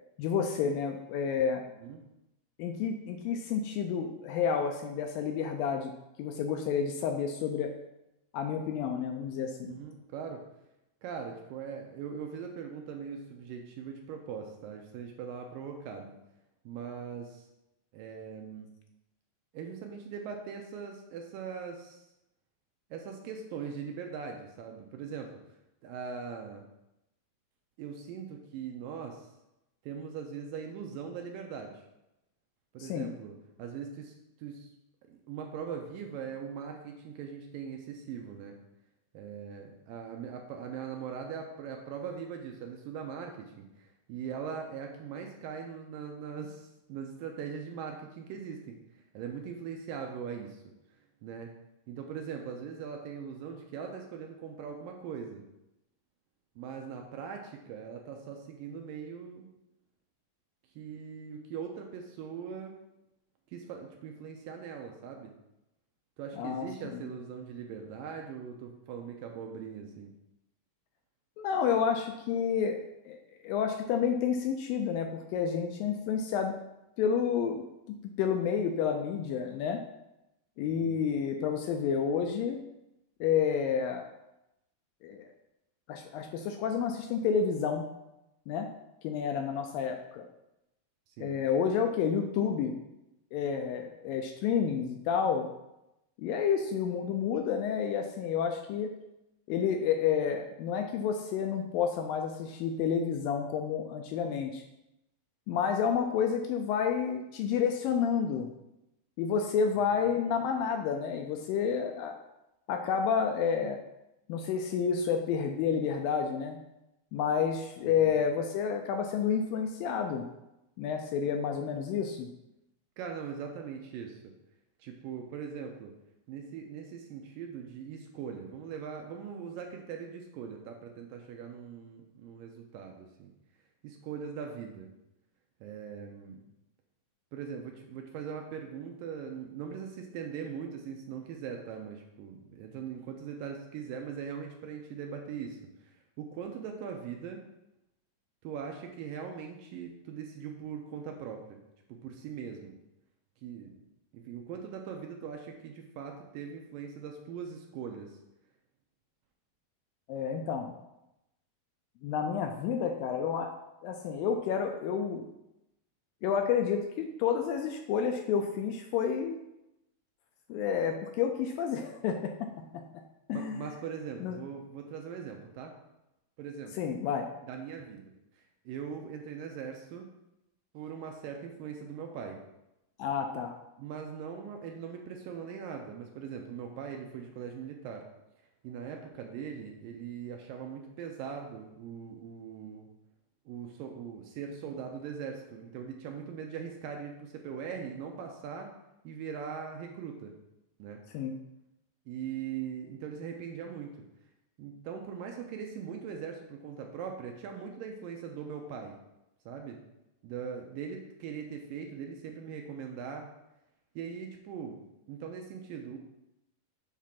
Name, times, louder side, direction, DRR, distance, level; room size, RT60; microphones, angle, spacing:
voice 1, 0.2-1.6 2.6-5.9 6.2-7.7 8.3-9.7 32.8-33.1 66.4-67.0 71.4-72.8 73.1-73.2 73.4-76.6 77.0-79.8 80.6-82.6 83.2-84.1 85.0-85.3 85.9-87.9 88.5-88.7 89.0-90.3 91.2-92.8 93.3-95.5 96.2-98.9 99.5-104.6 105.5-108.5 109.2-112.2 112.7-113.8 114.3-116.6 117.1-120.3 120.8-122.3 160.1-160.8 162.0-163.5 163.8-165.3 166.2-169.4 170.5-172.5 173.3-173.7 174.2-174.4 176.8-177.3 183.0-183.5 201.1-201.4, left 7 dB, 80° left, 5 dB, 2.1 m, -30 dB
voice 2, 9.6-10.4 11.0-16.1 16.7-17.5 17.9-18.7 19.5-22.0 22.9-25.3 25.8-26.7 27.8-29.3 29.8-31.8 32.7-34.7 35.1-38.6 39.1-48.8 49.1-50.6 51.2-51.5 51.9-55.4 56.6-59.5 60.8-62.7 63.5-65.3 66.2-70.1 80.7-81.0 91.1-91.3 109.9-110.0 117.8-118.1 123.0-124.2 124.8-125.9 126.3-133.3 133.8-134.9 135.6-136.4 137.3-147.4 148.4-151.6 151.9-152.8 153.4-153.7 154.1-158.2 173.3-175.7 176.4-176.7 177.5-180.1 180.7-182.4 183.8-188.1 188.6-192.9 193.5-198.7 199.0-200.3 200.8-201.0 202.1-204.0 204.6-208.9 209.5-209.8 210.2-213.3 214.0-214.8 215.1-216.0, right 7 dB, 80° right, 3 dB, 2.1 m, -41 dB
7.3 x 3.6 x 5.7 m, 0.90 s
omnidirectional pair, 4.4 m